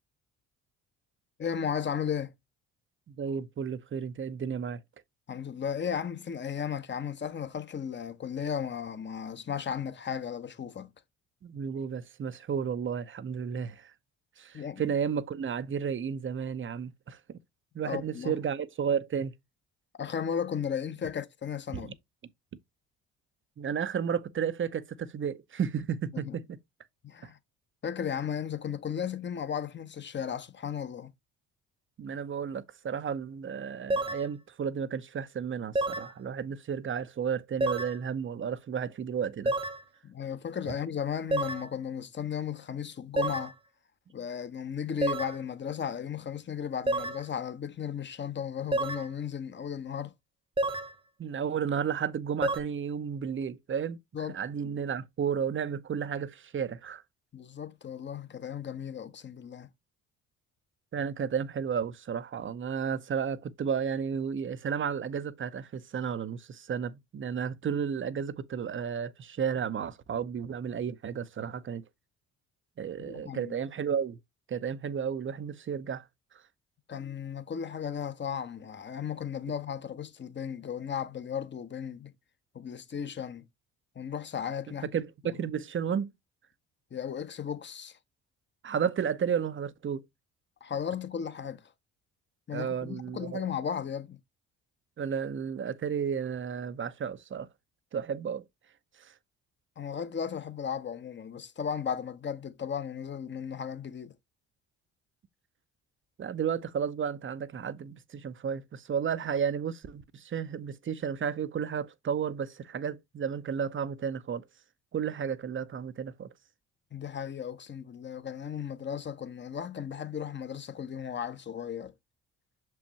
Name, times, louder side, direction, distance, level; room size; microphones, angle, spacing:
voice 1, 1.4-2.3 5.3-10.9 14.5-14.9 17.8-18.3 20.0-22.0 26.1-26.3 27.0-27.4 27.8-31.1 40.0-43.5 44.1-50.1 54.1-54.4 54.6-54.8 57.3-59.7 73.0-73.6 76.9-82.1 82.5-83.5 83.9-84.9 86.9-88.0 90.6-91.7 92.5-94.2 99.8-104.1 116.9-121.9, left 8 dB, 25° left, 1.0 m, -35 dB
voice 2, 3.1-4.8 11.4-13.9 14.4-17.4 17.7-19.3 21.7-21.9 23.6-26.6 27.2-27.3 32.0-39.5 40.7-40.8 51.2-54.0 54.3-57.0 60.9-71.8 72.8-74.2 74.5-76.1 84.8-86.1 88.6-90.0 92.5-93.4 95.0-97.5 97.9-98.4 99.0-99.1 106.2-114.5 114.9-116.3, right 7 dB, 30° right, 0.7 m, -32 dB
sound 1, 33.9-34.3 35.8-36.1 37.6-38.0 39.5-39.8 41.3-41.7 43.2-43.5 45.0-45.4 46.9-47.2 48.7-49.1 50.6-50.9 52.4-52.6, right 2 dB, 15° right, 1.1 m, -29 dB
6.9 x 4.6 x 3.0 m
figure-of-eight pair, 50°, 40 cm